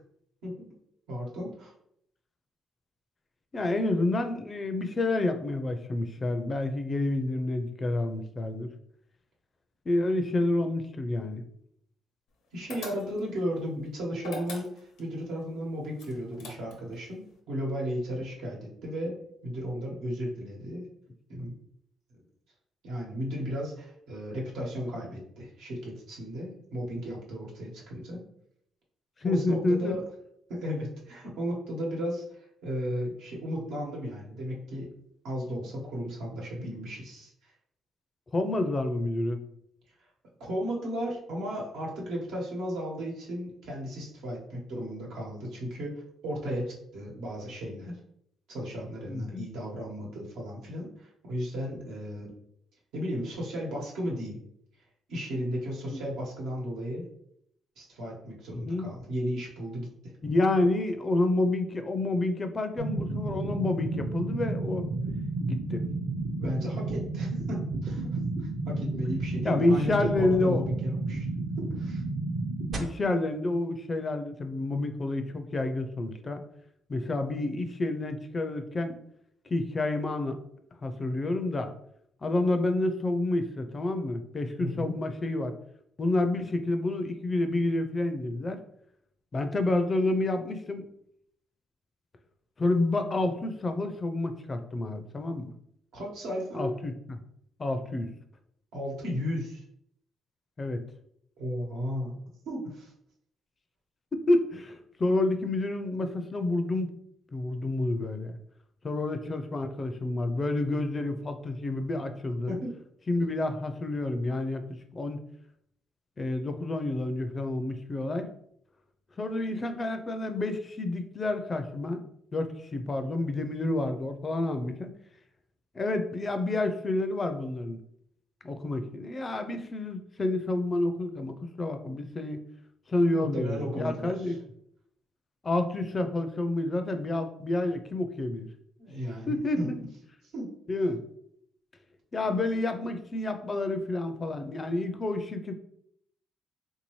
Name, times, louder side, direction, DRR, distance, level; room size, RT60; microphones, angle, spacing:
voice 1, 0.4-0.7 1.1-1.7 12.5-19.1 19.4-20.9 21.3-21.5 22.1-22.2 22.8-28.2 29.2-30.0 30.5-34.9 35.2-37.3 40.4-47.9 48.5-52.3 52.9-54.4 55.1-57.1 57.8-60.1 66.4-68.2 68.7-71.3 71.6-72.0 84.6-84.9 95.9-96.7 98.7-99.6 101.4-102.2 102.4-102.9 112.5-112.7 133.1-134.4 138.8-139.7 140.3-140.5, equal, 85° right, -2 dB, 1.2 m, -35 dB
voice 2, 3.5-8.7 9.9-11.4 29.2-30.0 38.3-39.4 49.1-49.5 55.9-56.0 58.5-58.9 60.2-64.9 65.5-65.8 69.4-70.6 72.8-76.4 76.9-79.0 79.5-80.4 80.8-81.7 82.2-85.5 86.0-88.6 89.3-90.9 92.6-95.5 96.5-97.2 97.6-98.1 100.6-100.8 104.1-107.0 107.3-108.4 108.8-112.5 113.1-114.6 114.9-115.2 116.2-118.3 119.2-122.0 122.3-124.9 125.7-127.8 128.4-132.4 132.9-134.4 135.4-138.5 139.3-139.9 140.7-141.0 142.1-145.5, left 2 dB, 35° left, 8 dB, 0.4 m, -29 dB
sound 1, 12.7-13.4 14.2-15.1 16.0-17.0, left 3 dB, 85° left, 0.7 m, -41 dB
sound 2, 62.8-72.8, right 2 dB, 50° right, 0.6 m, -32 dB
3.6 x 2.7 x 3.0 m, 0.71 s
cardioid pair, 90°, 0 cm